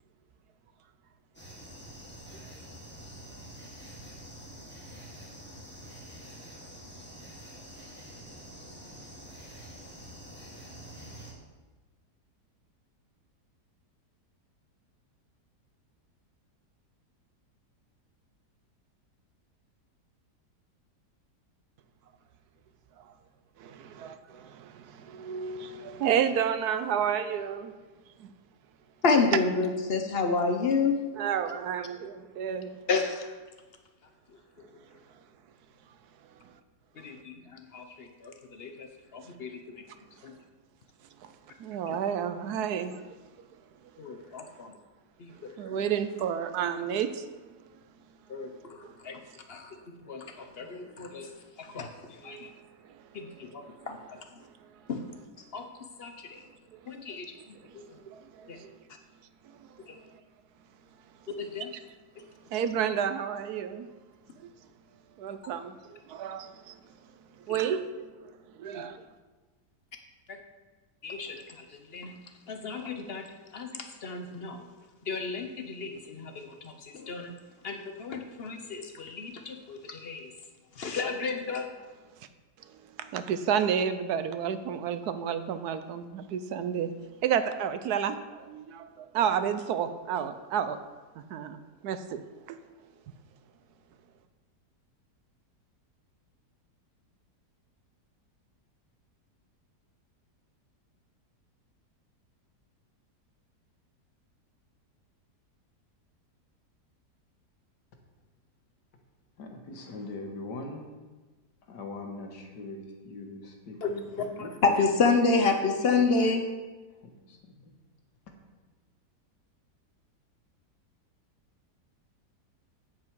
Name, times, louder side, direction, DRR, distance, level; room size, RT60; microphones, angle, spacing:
sound 1, 1.3-11.3, right 1 dB, 5° left, 1.8 m, -47 dB
voice 1, 23.6-27.7 28.2-28.3 31.1-32.8 36.4-36.5 41.2-41.3 41.6-43.5 45.6-47.3 48.8-48.9 50.2-50.3 50.6-50.8 52.2-52.6 52.9-54.1 54.6-54.7 56.7-56.8 57.1-57.2 57.6-58.8 59.4-60.0 61.3-61.8 62.5-63.9 64.4-64.5 65.2-66.8 67.5-67.8 68.6-68.9 82.6-86.9 87.2-90.8 91.2-92.6, right 8 dB, 70° right, 10 dB, 1.1 m, -32 dB
voice 2, 29.0-31.0 32.9-33.3 37.0-38.9 39.1-39.6 40.2-40.3 41.9-42.0 44.0-44.8 48.3-48.8 49.0-49.2 49.5-49.7 50.1-50.2 50.6-51.3 51.6-51.9 52.2-52.5 53.1-54.0 54.9-55.0 55.5-55.6 56.0-56.3 56.9-57.3 57.7-57.8 58.5-58.6 61.4-61.7 70.3-70.4 71.0-71.4 71.9-72.1 72.5-73.2 73.5-74.6 75.1-77.3 77.6-80.3 80.8-81.7 113.8-113.9 114.4-116.5, left 4 dB, 50° left, 5 dB, 0.8 m, -29 dB
voice 3, 109.4-110.8 111.7-114.5 117.0-117.7, left 2 dB, 80° left, 3 dB, 1.9 m, -42 dB
8.6 x 7.9 x 4.6 m, 1.3 s
omnidirectional pair, 1.8 m